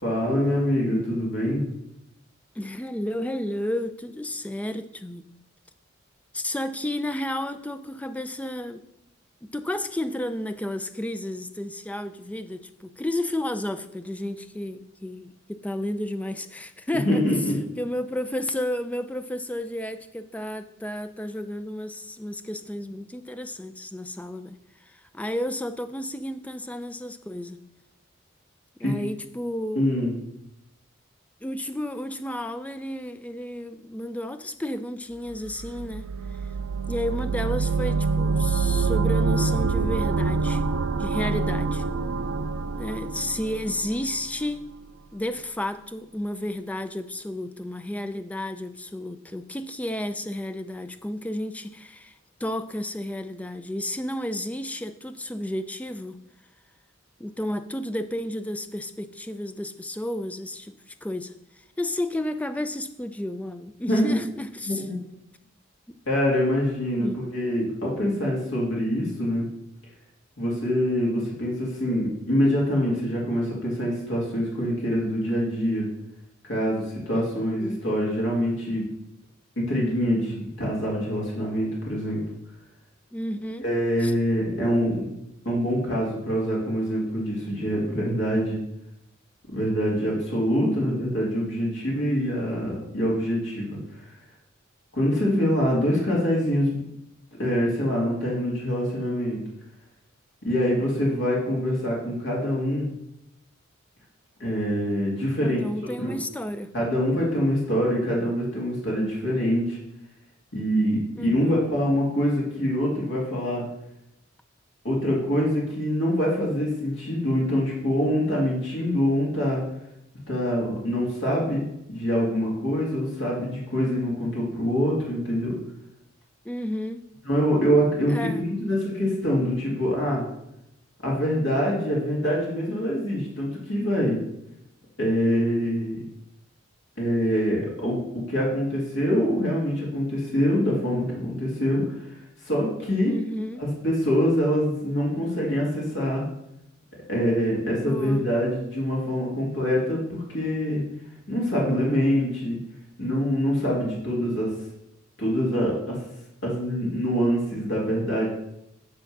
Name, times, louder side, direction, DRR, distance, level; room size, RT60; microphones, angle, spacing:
voice 1, 0.0-1.7 17.0-17.5 28.8-28.9 29.7-30.1 63.9-64.2 64.7-64.9 66.1-69.5 70.4-75.9 76.5-78.8 79.6-82.2 83.6-85.0 85.4-88.6 89.5-93.8 94.9-96.8 97.4-99.4 100.4-102.9 104.4-105.6 106.0-106.2 106.7-109.8 110.5-113.6 114.8-119.6 120.3-121.6 121.9-125.6 127.2-130.2 131.0-134.2 135.0-136.0 137.0-142.0 142.4-143.1 143.6-146.2 147.1-150.8 151.3-152.6 153.0-154.5 155.2-156.0 156.4-158.3, equal, 60° left, -4 dB, 2.4 m, -25 dB
voice 2, 2.6-5.2 6.3-8.8 9.4-17.2 17.8-27.6 28.8-29.9 31.4-36.1 36.9-40.6 41.0-41.9 42.8-44.6 45.1-56.2 57.2-64.9 65.9-66.0 67.0-67.2 77.1-77.2 77.6-77.8 83.1-83.7 84.0-84.1 105.4-106.7 111.2-111.6 126.4-127.1 128.1-128.4 143.0-143.7 147.7-148.2, left 1 dB, 5° left, 10 dB, 0.3 m, -32 dB
sound 1, 35.4-44.3, right 4 dB, 85° right, 0.4 m, -26 dB
9.1 x 3.6 x 6.0 m, 0.85 s
head